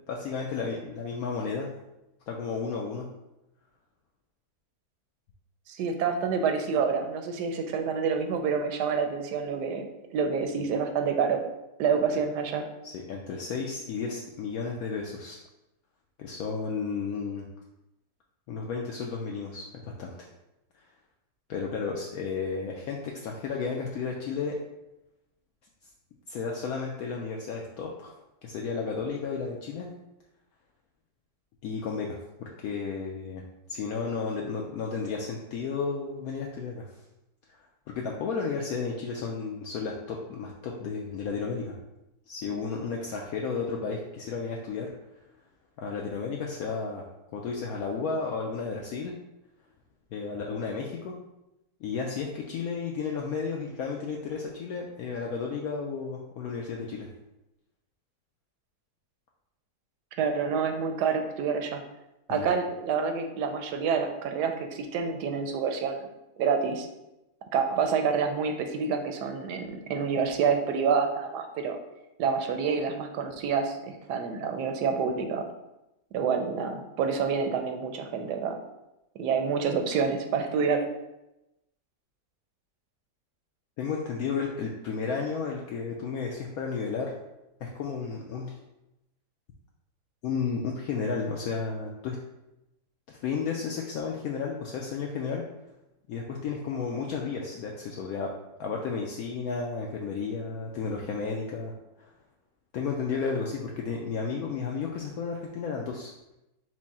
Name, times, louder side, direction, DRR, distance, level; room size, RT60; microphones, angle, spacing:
voice 1, 0.1-1.7 2.3-3.1 12.8-15.4 16.2-17.4 18.5-19.6 20.0-20.1 21.5-24.6 26.3-28.1 28.4-29.9 31.6-33.4 33.7-36.9 37.9-41.7 42.3-44.9 45.8-47.1 47.3-49.1 50.1-51.2 51.8-57.1 62.3-62.4 83.8-87.1 87.6-88.6 90.2-92.2 93.1-95.4 96.1-98.3 98.6-101.7 102.0-102.1 102.7-106.1, left 5 dB, 70° left, 0 dB, 1.0 m, -33 dB
voice 2, 5.7-11.4 11.8-12.6 60.2-61.8 62.3-66.1 66.4-66.9 67.5-71.8 72.2-75.4 76.1-78.6 79.2-80.8, right 6 dB, 90° right, 5 dB, 1.2 m, -28 dB
6.0 x 2.1 x 4.1 m, 0.93 s
omnidirectional pair, 1.7 m